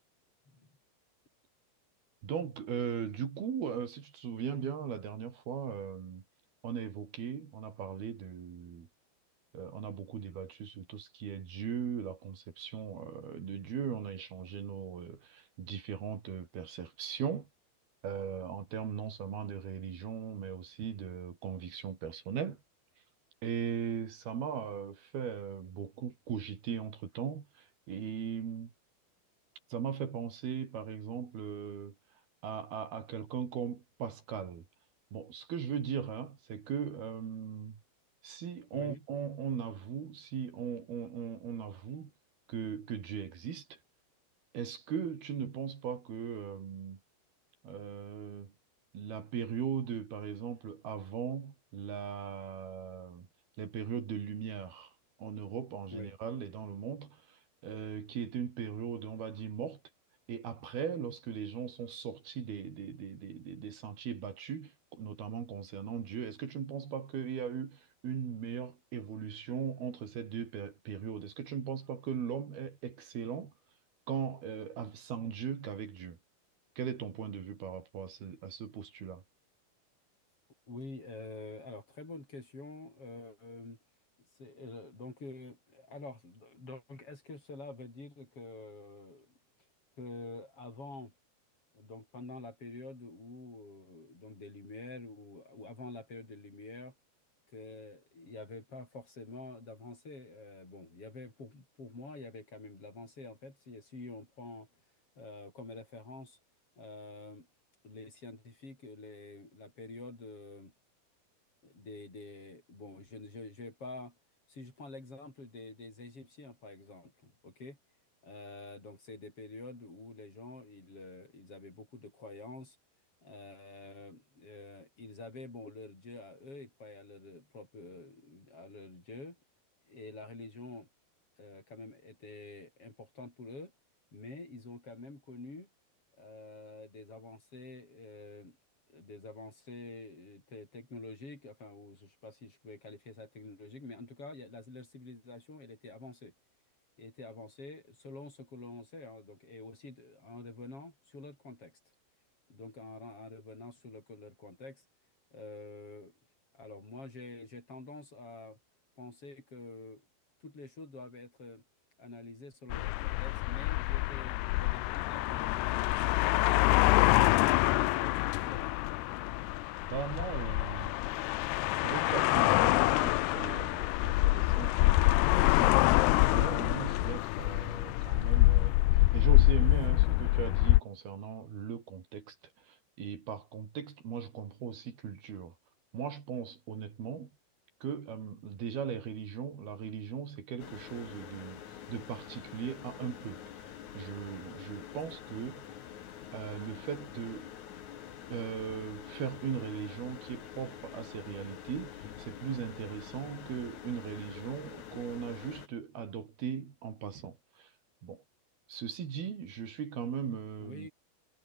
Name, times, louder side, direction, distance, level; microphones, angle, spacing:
voice 1, 2.2-6.2 6.6-8.9 9.5-17.5 18.0-22.6 23.4-28.7 29.7-32.0 32.4-34.7 35.1-37.8 38.2-42.1 42.5-43.8 44.5-47.0 47.6-48.5 48.9-53.3 53.6-54.9 55.2-59.8 60.3-73.5 74.1-76.2 76.8-79.2 169.9-171.0 171.8-185.5 185.9-187.3 187.8-195.6 196.3-197.5 198.3-207.7 208.0-208.2 208.7-210.9, right 8 dB, 70° right, 4.9 m, -39 dB
voice 2, 38.7-39.0 55.9-56.1 80.7-83.8 84.4-89.3 90.0-91.1 91.7-97.0 97.5-104.7 105.2-106.4 106.8-107.5 107.8-110.7 111.6-114.1 114.5-117.8 118.2-122.8 123.2-129.4 129.9-130.9 131.4-133.7 134.1-135.7 136.2-138.6 138.9-146.3 147.0-151.8 152.5-154.8 155.3-156.1 156.5-158.6 159.0-160.0 160.4-161.6 162.0-168.8 210.6-210.9, left 2 dB, 35° left, 8.5 m, -47 dB
sound 1, 162.7-180.8, left 19 dB, 90° left, 2.8 m, -26 dB
sound 2, 190.6-205.7, left 10 dB, 55° left, 2.8 m, -47 dB
omnidirectional pair, 4.6 m